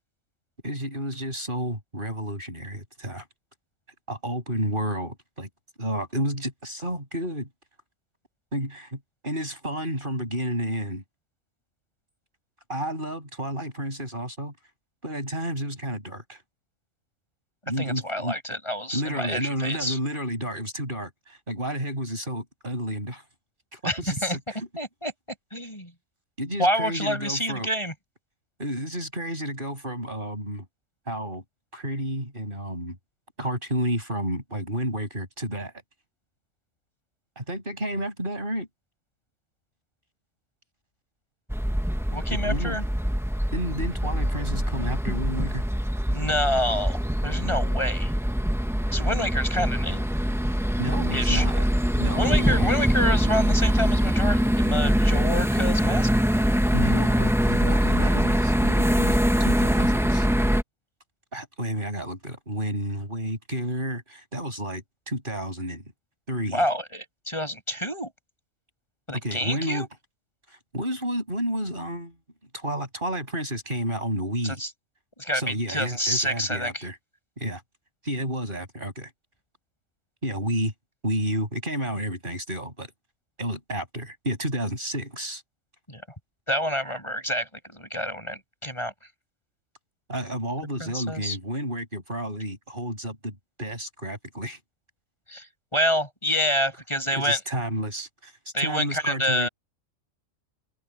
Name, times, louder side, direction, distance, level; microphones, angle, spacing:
voice 1, 0.6-3.2 4.1-5.5 5.8-7.5 8.5-11.0 12.7-14.5 15.0-16.4 17.7-18.4 18.9-23.2 23.7-24.7 26.4-27.7 28.6-30.7 31.1-31.4 31.7-33.0 33.4-35.7 37.4-38.7 42.3-42.8 43.5-45.6 50.8-51.7 51.9-52.7 56.7-60.3 61.3-65.8 66.3-66.6 69.1-69.9 70.5-72.1 72.5-74.6 75.3-77.0 77.4-77.6 78.0-79.1 80.2-80.7 81.0-82.9 83.4-85.4 90.1-94.6 97.1-98.3 98.6-99.5, equal, 40° right, 7.4 m, -31 dB
voice 2, 17.8-20.0 23.8-24.4 24.8-25.1 25.5-25.9 26.6-27.9 42.1-42.8 46.1-48.1 48.9-50.1 51.1-51.5 52.2-56.1 66.5-68.1 69.1-69.9 74.4-74.7 75.2-76.8 85.9-86.0 86.5-88.9 90.8-91.4 95.3-97.4 98.5-99.5, equal, 20° left, 7.6 m, -28 dB
sound 1, 41.5-60.6, equal, ahead, 1.0 m, -23 dB
omnidirectional pair, 1.4 m